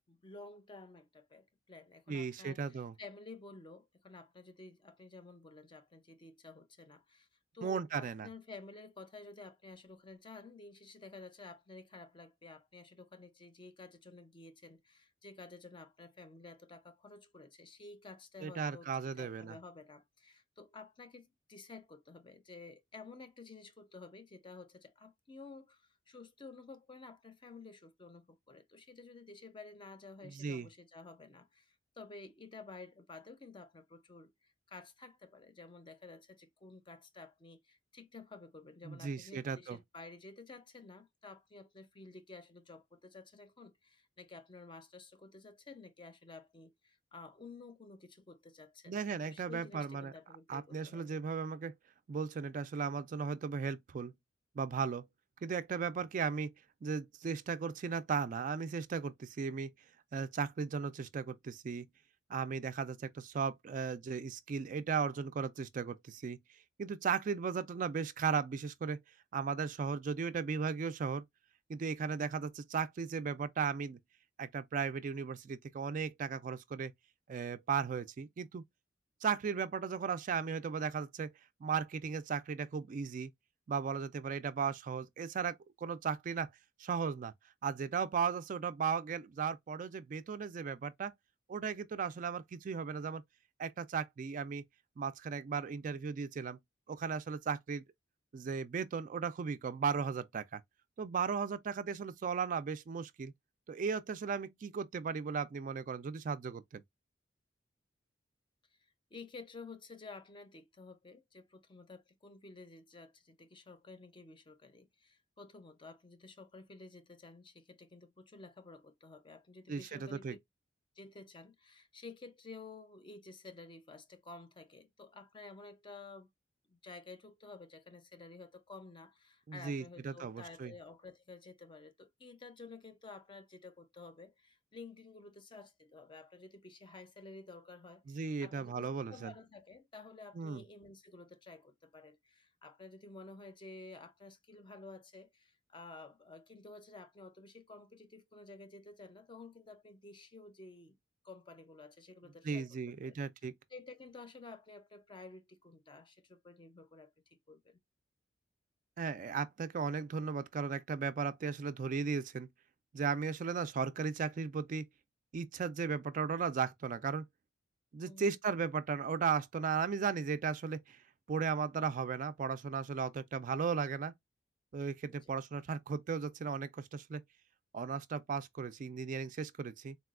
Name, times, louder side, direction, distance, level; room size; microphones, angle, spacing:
voice 1, 0.1-7.3 7.5-18.9 19.2-51.2 109.1-120.4 121.0-126.3 126.7-151.0 151.2-153.2 153.7-157.8 168.0-168.4 175.2-175.3, left 3 dB, 25° left, 0.5 m, -52 dB
voice 2, 2.1-2.9 7.6-8.3 18.4-19.6 30.3-30.7 38.8-39.8 48.9-50.1 50.5-51.7 52.1-54.1 54.6-55.1 55.4-56.5 56.8-59.7 60.1-61.9 62.3-66.4 66.8-69.0 69.3-71.2 71.7-74.0 74.4-76.9 77.3-78.6 79.2-81.3 81.6-83.3 83.7-86.5 86.8-87.3 87.6-91.1 91.5-93.2 93.6-94.6 95.0-96.6 96.9-97.8 98.3-100.6 101.0-103.3 103.7-106.8 119.7-120.4 129.5-130.7 138.1-139.3 140.4-140.6 152.4-153.5 159.0-162.5 162.9-164.8 165.3-167.2 167.9-171.0 171.3-174.1 174.7-177.2 177.7-180.0, right 6 dB, 45° right, 0.3 m, -36 dB
4.0 x 2.2 x 2.3 m
head